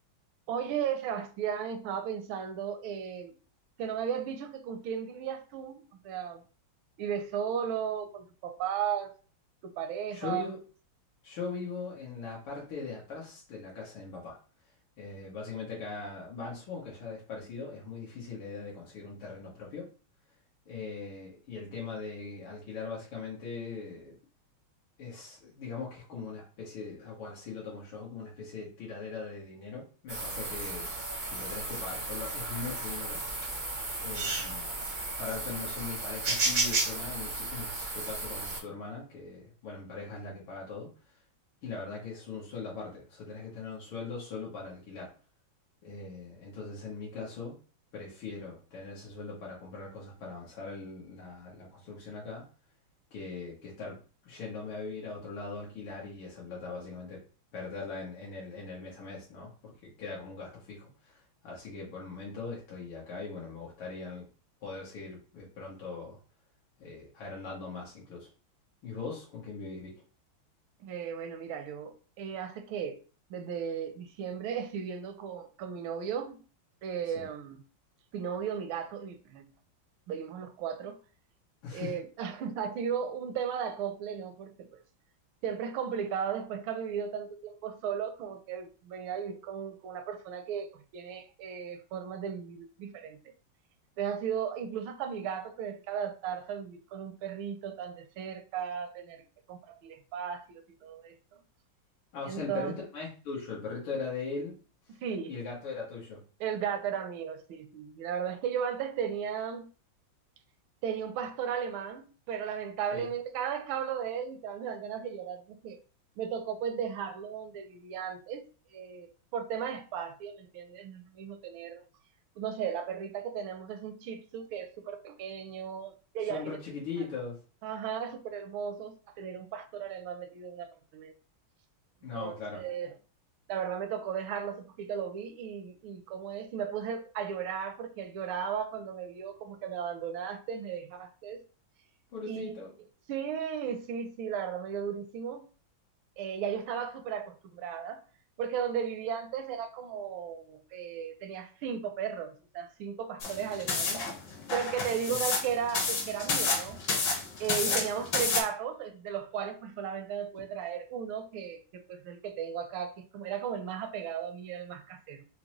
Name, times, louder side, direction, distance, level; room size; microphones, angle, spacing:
voice 1, 0.5-3.3 3.8-6.4 7.0-9.1 9.6-10.5 70.8-73.0 73.3-76.4 76.8-77.6 78.1-79.5 80.1-81.0 81.7-84.8 85.4-93.2 94.0-101.2 102.2-102.7 105.0-105.3 106.4-109.7 110.8-115.8 116.2-118.4 118.7-121.8 122.4-126.6 127.6-131.1 132.1-132.9 133.5-141.4 142.3-142.5 143.1-145.4 146.2-148.0 148.4-154.0 154.5-157.0 157.4-165.2, right 8 dB, 80° right, 1.4 m, -35 dB
voice 2, 10.1-10.6 11.2-14.4 15.0-19.9 20.7-24.2 25.0-30.9 31.2-33.5 34.0-34.7 35.2-40.9 41.6-45.1 45.8-47.6 47.9-52.4 53.1-54.0 54.2-57.2 57.5-64.3 64.6-66.2 66.8-68.3 68.8-69.9 77.2-77.3 81.6-82.0 102.1-104.5 105.3-106.2 112.9-113.1 126.3-127.4 132.0-132.6 142.1-142.7 155.1-155.2 157.6-157.8, left 4 dB, 85° left, 1.9 m, -40 dB
sound 1, 30.1-38.6, right 2 dB, 60° right, 0.5 m, -33 dB
sound 2, 153.2-158.4, left 4 dB, 65° left, 1.6 m, -30 dB
5.1 x 2.0 x 2.9 m
omnidirectional pair, 2.2 m